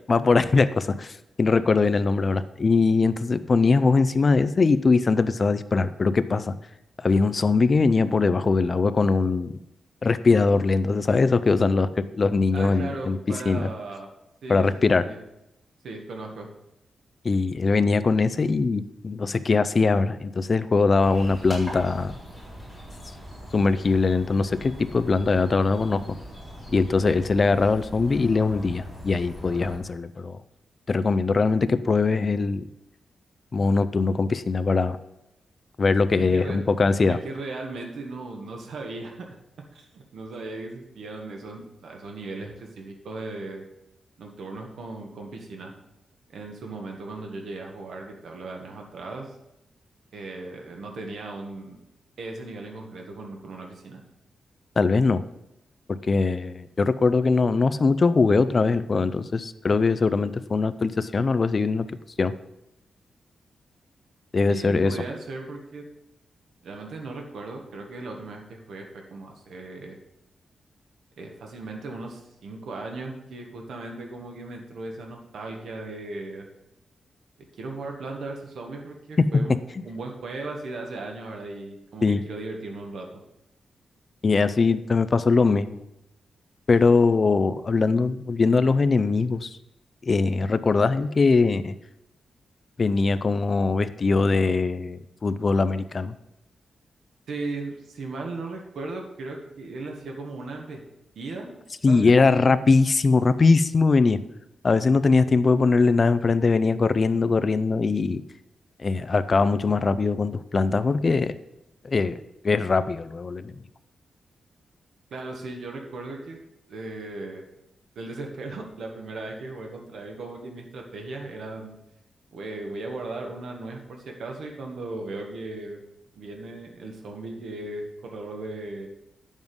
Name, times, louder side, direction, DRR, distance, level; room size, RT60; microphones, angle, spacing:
voice 1, 0.1-6.5 7.0-9.5 10.0-13.2 13.5-13.7 14.5-15.0 17.2-22.1 23.5-26.0 26.7-30.4 30.9-32.6 33.5-35.0 35.8-37.2 54.8-55.2 56.1-61.9 62.2-62.3 64.3-64.9 82.0-82.2 84.2-85.8 86.7-89.5 90.1-91.7 92.8-96.1 101.8-104.2 104.6-108.2 108.8-111.4 111.8-112.2 112.4-113.5, left 4 dB, 30° left, 13 dB, 0.4 m, -21 dB
voice 2, 12.5-14.1 14.4-15.2 15.8-16.5 36.2-36.6 37.1-39.3 39.7-43.6 44.2-45.7 46.3-49.3 50.1-51.8 52.2-54.0 64.5-65.9 66.6-70.0 71.2-76.5 77.6-79.6 79.8-83.2 97.3-100.8 101.1-101.6 101.9-102.2 115.1-116.4 116.7-117.4 117.9-121.8 122.3-125.8 126.1-128.9, right 2 dB, 70° right, 2 dB, 1.5 m, -37 dB
sound 1, 21.0-29.8, equal, 10° right, 4.0 m, -41 dB
9.5 x 7.3 x 5.3 m, 0.88 s
wide cardioid pair, 170°, 0 cm